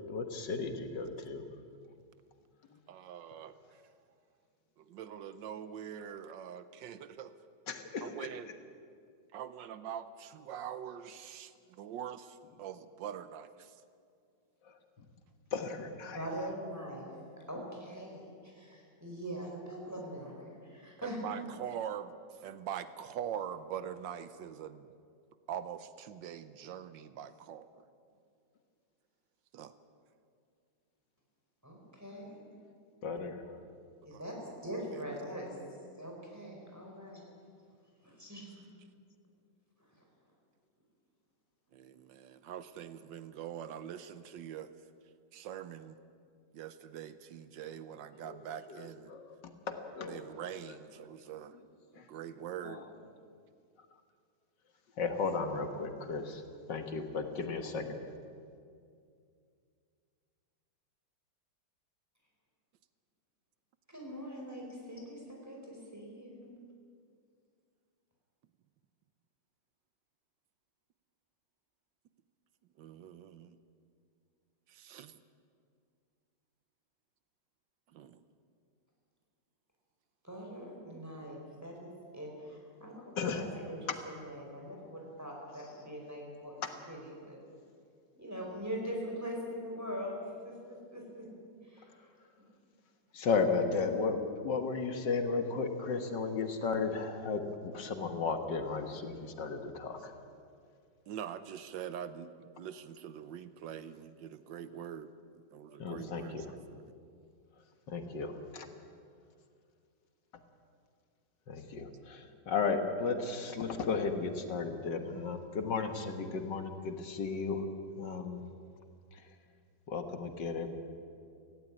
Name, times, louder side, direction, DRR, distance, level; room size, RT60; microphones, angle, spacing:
voice 1, 0.1-1.4 2.7-2.8 7.7-8.3 14.6-15.1 15.5-16.3 33.0-33.6 47.6-47.8 48.2-50.3 50.7-50.8 51.5-51.7 51.9-52.1 52.6-52.9 55.0-56.4 56.7-58.0 83.2-83.5 83.9-84.0 86.6-86.7 91.8-92.1 93.1-100.1 105.7-106.6 107.9-108.7 111.5-117.7 118.0-118.4 119.1-119.4 119.9-120.7, left 4 dB, 70° left, 7 dB, 2.0 m, -35 dB
voice 2, 2.9-3.5 4.8-7.3 8.0-8.5 9.3-13.7 21.0-24.9 25.5-27.8 29.5-29.7 34.1-34.4 34.8-35.2 41.7-44.7 45.3-46.0 46.5-49.2 50.1-51.6 51.9-52.8 72.8-73.6 74.7-75.2 77.9-78.2 101.1-105.1 105.5-106.9 115.3-115.4, right 9 dB, 80° right, 13 dB, 1.4 m, -43 dB
voice 3, 16.1-17.1 17.5-21.5 31.6-32.4 34.0-35.6 36.0-37.2 38.0-38.7 39.9-40.0 63.9-66.5 80.2-87.4 88.1-90.2 90.4-91.3 91.6-92.1 93.5-93.6, equal, 10° right, -1 dB, 4.7 m, -42 dB
17.0 x 16.0 x 9.8 m, 2.3 s
omnidirectional pair, 2.0 m